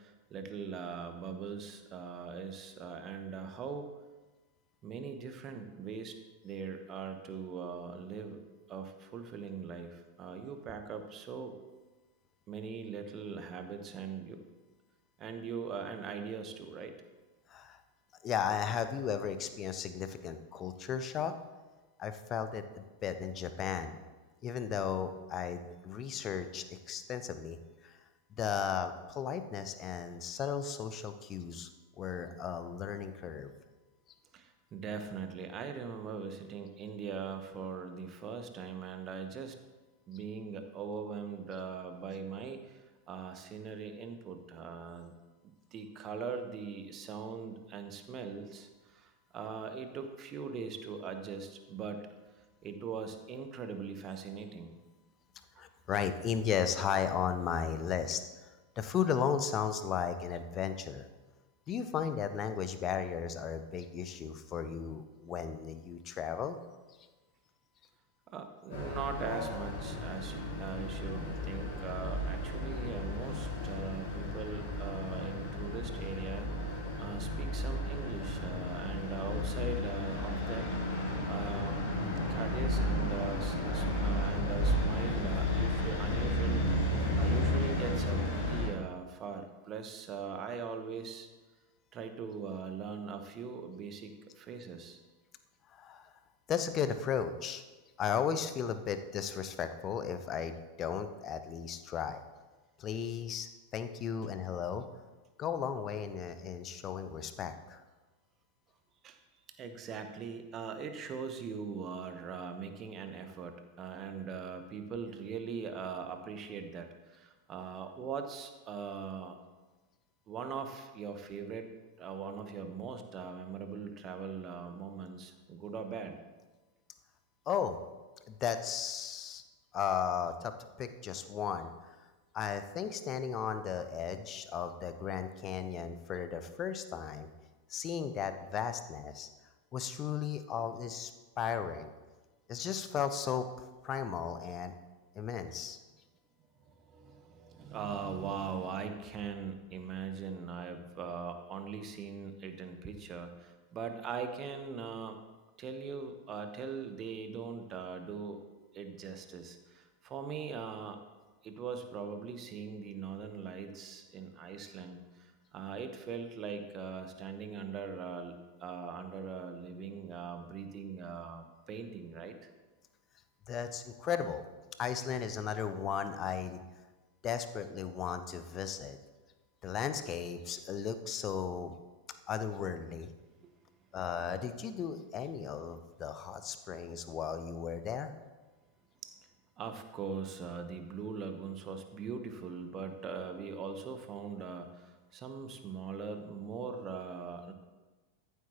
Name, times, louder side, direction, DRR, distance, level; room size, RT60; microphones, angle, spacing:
voice 1, 0.0-3.9 4.8-6.2 6.4-8.4 8.7-11.6 12.5-14.4 15.2-16.9 34.3-39.6 40.1-45.1 45.4-52.0 52.6-54.7 55.5-55.6 68.3-80.7 81.0-81.8 82.3-86.6 87.2-91.3 91.9-95.0 109.0-109.2 109.6-119.4 120.3-121.7 122.0-126.2 146.6-155.2 155.6-158.4 158.7-161.0 161.4-168.3 168.6-172.5 183.4-183.5 189.0-189.1 189.6-197.5, right 6 dB, 30° right, 7 dB, 1.1 m, -41 dB
voice 2, 17.5-17.8 18.2-21.3 22.0-24.0 24.4-27.6 27.8-28.0 28.3-31.7 32.0-33.5 55.6-61.1 61.7-66.6 95.7-96.1 96.5-97.6 98.0-102.2 102.8-104.9 105.4-107.8 127.5-127.8 128.3-129.4 129.7-130.5 130.8-131.7 132.3-137.3 137.7-139.3 139.7-141.1 141.4-141.9 142.5-144.8 145.1-145.8 173.5-174.4 174.8-176.6 177.2-179.0 179.6-181.7 182.3-183.1 183.9-188.1, left 7 dB, 30° left, 10 dB, 0.7 m, -35 dB
sound 1, 68.7-88.7, left 1 dB, 50° left, 3.4 m, -33 dB
14.0 x 8.1 x 3.0 m, 1.2 s
figure-of-eight pair, 90°, 0 cm